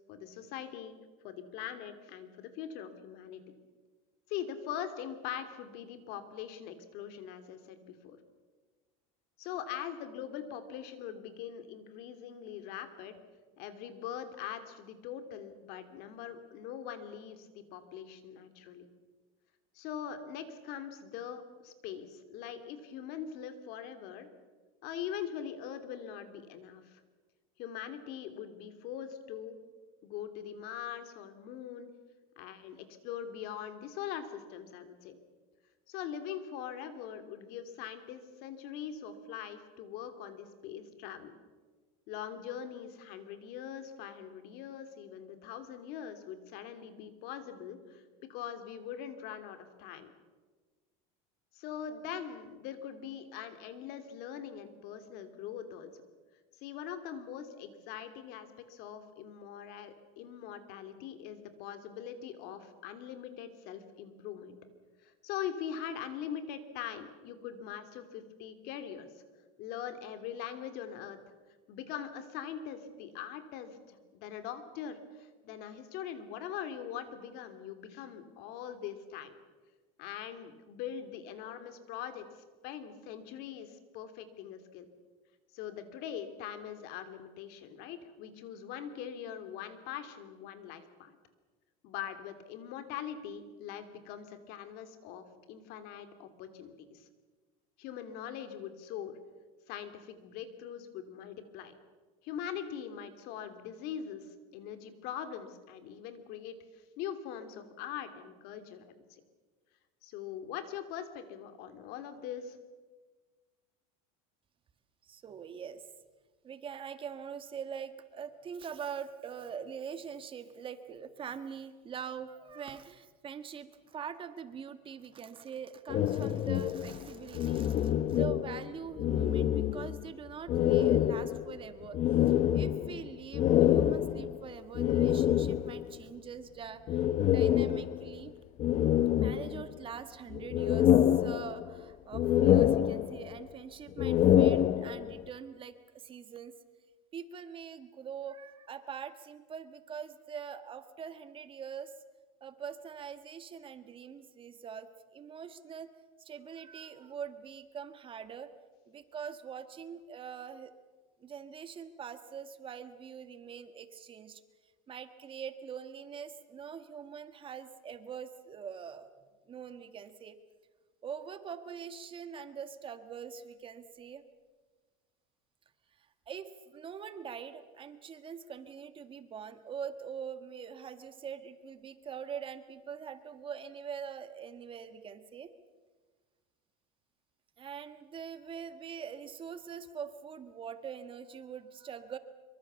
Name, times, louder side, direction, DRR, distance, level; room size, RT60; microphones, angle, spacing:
voice 1, 0.1-1.0 1.2-3.4 4.3-8.2 9.4-13.2 13.6-18.8 19.7-24.3 24.8-27.0 27.6-29.6 30.0-31.9 32.4-35.2 35.9-41.3 42.1-50.1 51.5-56.0 56.6-64.6 65.0-69.1 69.6-71.2 71.7-79.3 80.0-82.2 82.6-84.9 85.5-91.2 91.8-97.0 97.8-99.2 99.7-101.7 102.2-106.5 107.0-109.2 110.0-112.6, left 9 dB, 60° left, 8 dB, 3.2 m, -42 dB
voice 2, 115.0-115.9 116.4-132.0 132.3-138.3 139.1-146.5 147.1-151.9 152.4-155.9 156.2-158.5 158.9-160.7 161.2-164.4 164.9-169.1 169.5-170.4 171.0-174.2 175.9-185.5 187.6-192.2, right 7 dB, 30° right, 10 dB, 1.6 m, -43 dB
sound 1, 125.9-128.7 129.0-130.1 130.5-135.9 136.9-138.2 138.6-139.9 140.3-141.8 142.1-143.4 143.9-145.2, left 11 dB, 40° left, 0.9 m, -27 dB
25.5 x 24.0 x 7.1 m, 1.4 s
supercardioid pair, 135°, 18 cm